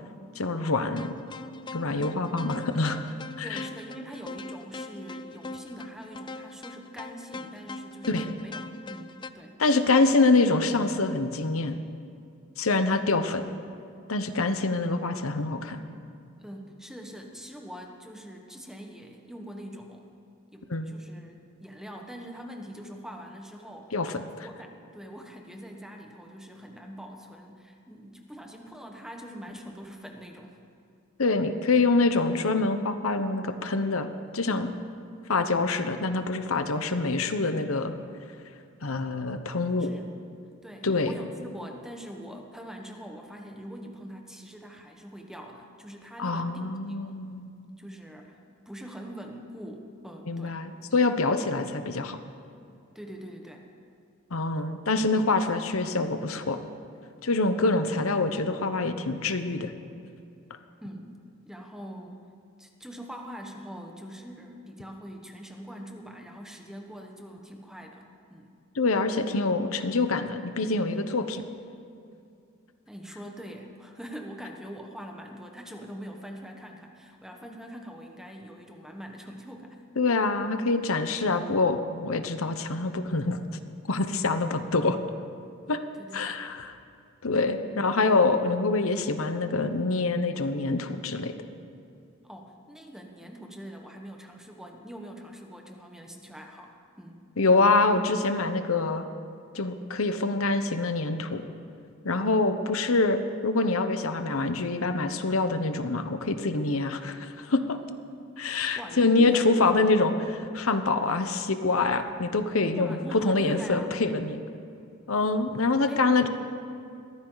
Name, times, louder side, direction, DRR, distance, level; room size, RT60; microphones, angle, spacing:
voice 1, 0.4-1.1 1.7-3.0 3.4-3.6 8.1-8.2 9.6-11.8 12.6-13.4 14.1-15.8 20.7-20.8 23.9-24.5 31.2-34.1 34.3-34.7 35.3-37.9 38.8-39.9 40.8-41.1 46.2-47.5 50.3-52.2 54.3-56.6 57.2-59.7 68.7-71.4 80.0-83.4 83.9-85.0 85.7-85.8 86.1-86.7 87.2-91.3 97.4-99.0 99.5-101.4 102.0-107.8 108.4-114.4 115.1-116.3, left 3 dB, 90° left, 8 dB, 1.0 m, -25 dB
sound 1, 0.9-9.3, left 2 dB, 20° left, 0.4 m, -41 dB
voice 2, 3.4-9.5 16.4-20.0 20.5-23.9 24.4-30.5 39.8-40.1 40.6-47.1 47.8-48.4 48.6-50.6 52.9-53.7 60.8-61.1 61.4-62.3 62.6-68.5 72.9-79.8 86.0-86.4 87.7-87.9 92.2-97.2 108.7-109.6 112.8-113.9 115.9-116.0, equal, 5° right, 2 dB, 1.4 m, -43 dB
22.0 x 15.0 x 4.0 m, 2.4 s
head